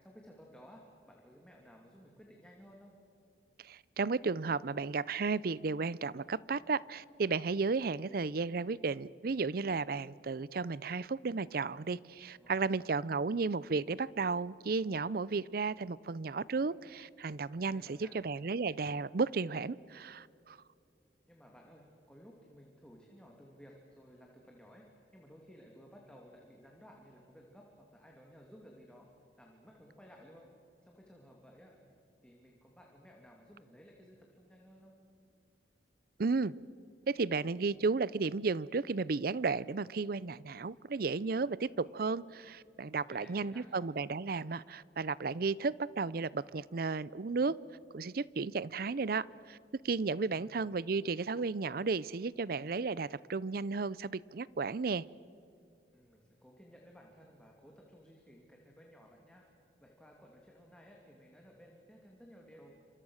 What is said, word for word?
Trong cái trường hợp đó á, bạn có cái mẹo nào mà giúp mình quyết định nhanh hơn không? Trong cái trường hợp mà bạn gặp hai việc đều quan trọng và cấp bách á, thì bạn hãy giới hạn cái thời gian ra quyết định. Ví dụ như là bạn tự cho mình hai phút để mà chọn đi. Hoặc là mình chọn ngẫu nhiên một việc để bắt đầu, chia nhỏ mỗi việc ra thành một phần nhỏ trước. Hành động nhanh sẽ Vậy giúp cho hả? bạn lấy lại đà, bớt trì hoãn. Nhưng mà bạn ơi, có lúc thì mình thử chia nhỏ từng việc rồi làm từng phần nhỏ ấy, nhưng mà đôi khi lại vừa bắt đầu lại bị gián đoạn vì là có việc gấp hoặc là ai đó nhờ giúp việc gì đó, làm mình mất hứng quay lại luôn. Trong cái trường hợp vậy á, thì mình có bạn có mẹo nào mà giúp mình lấy lại cái sự tập trung nhanh hơn không? Ừm, thế thì bạn nên ghi chú là cái điểm dừng trước khi mà bị gián đoạn để mà khi quay lại não nó dễ nhớ và tiếp tục hơn. Bạn đọc lại Cách hay nhanh cái nhá. phần mà bạn đã làm á và lặp lại nghi thức bắt đầu như là bật nhạc nền, uống nước cũng sẽ giúp chuyển trạng thái nữa đó. Cứ kiên nhẫn với bản thân và duy trì cái thói quen nhỏ đi sẽ giúp cho bạn lấy lại đà tập trung nhanh hơn sau bị ngắt quãng nè. Ừm, mình sẽ cố kiên nhẫn với bản thân và cố tập trung duy trì những cái thói quen nhỏ bạn nhá. Vậy qua cuộc nói chuyện hôm nay ấy, thì mình đã được bên biết thêm rất nhiều điều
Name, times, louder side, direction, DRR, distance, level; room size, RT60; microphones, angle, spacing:
voice 1, 0.0-2.9 12.3-12.7 17.7-18.2 21.3-29.1 29.4-30.5 30.8-32.0 32.2-34.9 42.9-43.6 50.2-50.6 55.9-59.4 59.8-62.7, equal, 5° left, -1 dB, 2.8 m, -57 dB
voice 2, 3.6-20.6 36.2-36.5 37.1-47.6 47.9-49.6 49.8-55.0, right 4 dB, 55° right, 21 dB, 0.6 m, -34 dB
28.0 x 26.5 x 6.5 m, 2.5 s
head